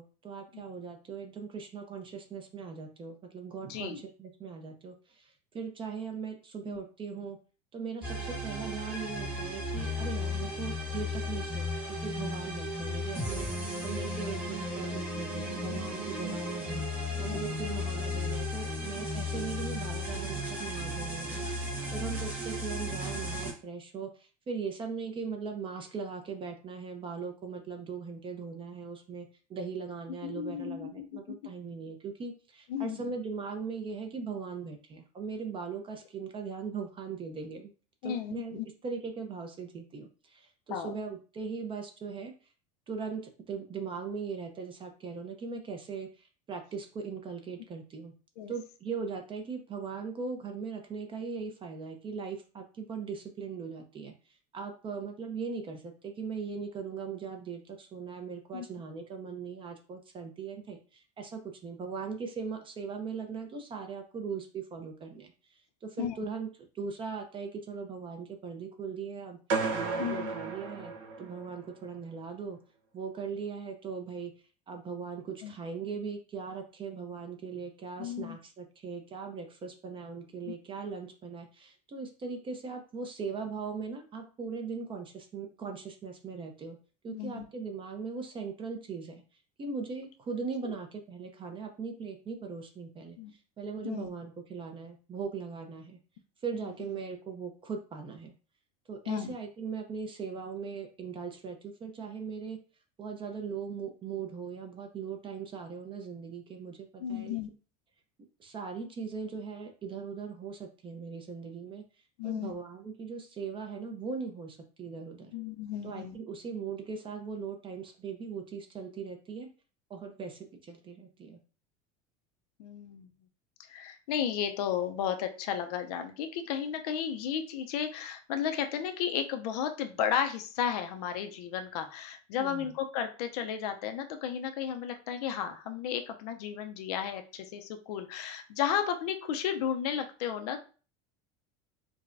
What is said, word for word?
तो आप क्या हो जाते हो एकदम कृष्णा कॉन्शियसनेस में आ जाते हो, मतलब गॉड जी। कॉन्शियसनेस में आ जाते हो। फिर चाहे अब मैं सुबह उठती हूँ, तो मेरा सबसे पहला ध्यान ये होता है कि अरे यार मेरे को देर तक नहीं सोना है क्योंकि भगवान बैठे हैं, मुझे अपने कमरे के एक किनारे पे रखने दो, भगवान को जगाना है या मुझे खुद नहाना धोना है। तो मैं ऐसे नहीं कि मैं बारह बारह बजे तक नहा रही हूँ रोज़। तुरंत उठ के तुरंत जाओ, नहाओ, फ्रेश हो। फिर ये सब नहीं कि मतलब मास्क लगा के बैठना है, बालों को मतलब दो घंटे धोना है, उसमें दही लगाना है, एलोवेरा लगाना है, इतना तो टाइम ही नहीं है क्योंकि हर हुँ, समय दिमाग में ये है कि भगवान बैठे हैं और मेरे बालों का, स्किन का ध्यान भगवान दे देंगे। तो हुँ, मैं हुँ। इस तरीके के भाव से जीती हूँ। तो हाँ। सुबह उठते ही बस जो है तुरंत दि दिमाग में ये रहता है जैसे आप कह रहे हो ना कि मैं कैसे प्रैक्टिस को इनकलकेट करती हूँ। तो यस। ये हो जाता है कि भगवान को घर में रखने का ही यही फ़ायदा है कि लाइफ़ आपकी बहुत डिसिप्लिन्ड हो जाती है। आप अ, मतलब ये नहीं कर सकते कि मैं ये नहीं करूँगा, मुझे आज देर तक सोना है, मेरे को आज हुँ, नहाने का मन नहीं है, आज बहुत सर्दी है, नहीं, ऐसा कुछ नहीं। भगवान की सेमा सेवा में लगना है तो सारे आपको रूल्स भी फ़ॉलो करने हैं। तो फिर हुँ, तुरंत दूसरा आता है कि चलो भगवान के पर्दे खोल दिए हैं अब, भगवान को उठा लिया है, तो भगवान को थोड़ा नहला दो, वो कर लिया है तो भई अब भगवान कुछ हुँ, खाएँगे भी, क्या रखें भगवान के लिए, क्या हुँ, स्नैक्स रखें, क्या ब्रेकफ़ास्ट बनाएँ उनके लिए, क्या लंच बनाएँ। तो इस तरीके से आप वो सेवा भाव में ना आप पूरे दिन कॉन्शियस कॉन्शियसनेस में रहते हो, क्योंकि हुँ, आपके दिमाग में वो सेंट्रल चीज़ है कि मुझे खुद नहीं जी। बना के पहले खाना है, अपनी प्लेट नहीं परोसनी पहले। हुँ, पहले मुझे हुँ, भगवान को खिलाना है, भोग लगाना है, फिर जाके मेरे को वो खुद पाना है। तो ऐसे हुँ, आई थिंक मैं अपनी सेवाओं में इंडल्ज रहती हूँ, फिर चाहे मेरे बहुत ज़्यादा लो मू मूड हो या बहुत लो टाइम्स आ रहे हो ना ज़िंदगी के, मुझे पता है हुँ, कि सारी चीज़ें जो है इधर-उधर हो सकती हैं मेरी ज़िंदगी में, पर हुँ, भगवान की जो सेवा है ना वो नहीं हो सकती इधर-उधर। हुँ, तो आई हुँ। थिंक उसी मूड के साथ वो लो टाइम्स में भी वो चीज़ चलती रहती है और वैसे भी चलती रहती है। हुँ। नहीं, ये तो बहुत अच्छा लगा जान के कि कहीं न कहीं ये चीज़ें मतलब कहते हैं ना कि एक बहुत बड़ा हिस्सा है हमारे जीवन का। जब हम हुँ, इनको करते चले जाते हैं ना तो कहीं न कहीं हमें लगता है कि हाँ, हमने एक अपना जीवन जिया है अच्छे से सुकून। जहाँ आप अपनी खुशी ढूँढने लगते हो ना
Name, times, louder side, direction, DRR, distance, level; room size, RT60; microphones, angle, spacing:
voice 1, 0.0-7.4 7.7-13.5 13.8-21.5 21.9-37.7 38.0-38.6 38.8-42.3 42.9-48.1 48.5-54.1 54.5-65.3 65.8-66.5 66.7-69.4 69.7-70.9 71.2-72.6 72.9-74.3 74.7-86.8 87.0-89.2 89.6-93.2 93.6-96.0 96.4-98.3 98.9-102.6 103.0-107.4 108.4-111.8 112.2-115.3 115.8-119.5 119.9-121.4 132.4-132.7, right 5 dB, 25° right, 4 dB, 0.6 m, -39 dB
voice 2, 3.7-4.0 6.7-6.8 15.7-15.9 17.3-17.8 30.2-31.4 32.7-33.1 38.0-38.7 40.7-40.9 48.4-48.5 58.5-58.7 66.0-66.2 70.0-70.3 75.4-75.5 78.0-78.4 80.5-80.6 87.1-87.4 90.6-90.8 93.2-93.3 93.8-94.1 99.1-99.4 107.0-107.5 112.2-112.5 115.3-116.2 122.6-123.1 123.7-140.6, left 9 dB, 85° left, 7 dB, 0.6 m, -34 dB
sound 1, 8.0-23.5, left 1 dB, 10° right, 1.2 m, -35 dB
sound 2, 69.5-71.6, right 4 dB, 80° right, 1.0 m, -33 dB
4.7 x 2.2 x 2.5 m, 0.36 s
supercardioid pair, 130°, 19 cm